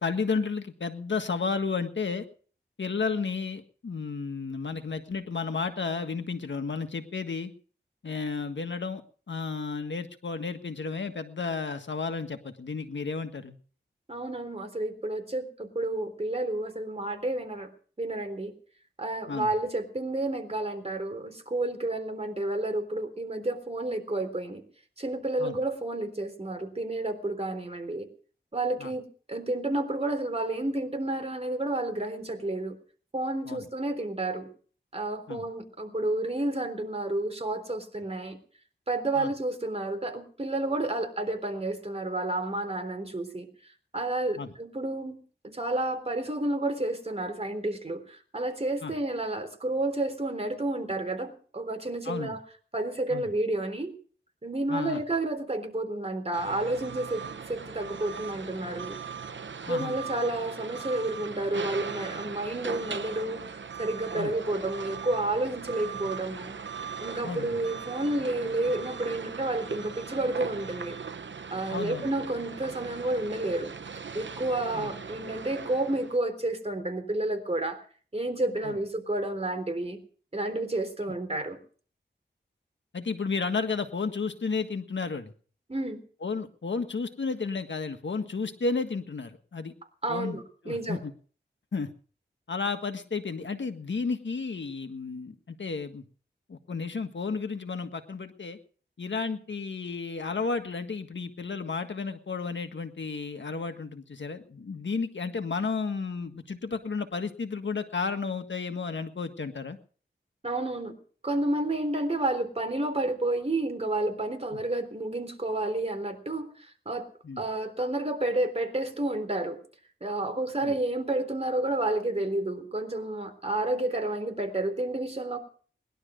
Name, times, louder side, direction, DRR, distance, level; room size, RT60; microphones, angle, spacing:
voice 1, 0.0-2.2 2.8-7.5 8.0-9.0 9.3-13.6 19.3-19.5 25.4-25.6 28.8-28.9 33.5-33.7 35.3-35.5 39.2-39.3 44.4-44.5 48.8-48.9 52.0-52.4 53.1-53.3 54.7-55.0 59.7-60.0 64.1-64.3 67.2-67.6 71.7-72.1 74.7-74.9 78.6-78.8 82.9-85.3 86.2-89.7 90.1-90.4 90.6-91.1 91.7-91.9 92.5-96.0 96.5-98.6 99.0-109.8 114.5-114.6 117.2-117.4 120.6-120.7, left 4 dB, 75° left, 7 dB, 1.6 m, -32 dB
voice 2, 14.1-17.7 18.0-18.5 19.0-24.6 25.0-28.1 28.5-32.7 33.1-34.5 34.9-38.4 38.9-43.5 43.9-45.2 45.4-52.4 52.7-53.9 54.4-59.0 59.7-63.4 63.8-66.5 67.0-71.0 71.5-73.7 74.1-77.8 78.1-80.0 80.3-81.6 85.7-86.0 90.0-91.0 110.4-110.9 111.2-117.1 117.4-119.6 120.0-125.4, right 2 dB, 35° right, 6 dB, 3.7 m, -30 dB
sound 1, 56.3-76.2, right 6 dB, 80° right, 1.0 m, -39 dB
20.5 x 12.0 x 5.2 m, 0.43 s
wide cardioid pair, 65°, 19 cm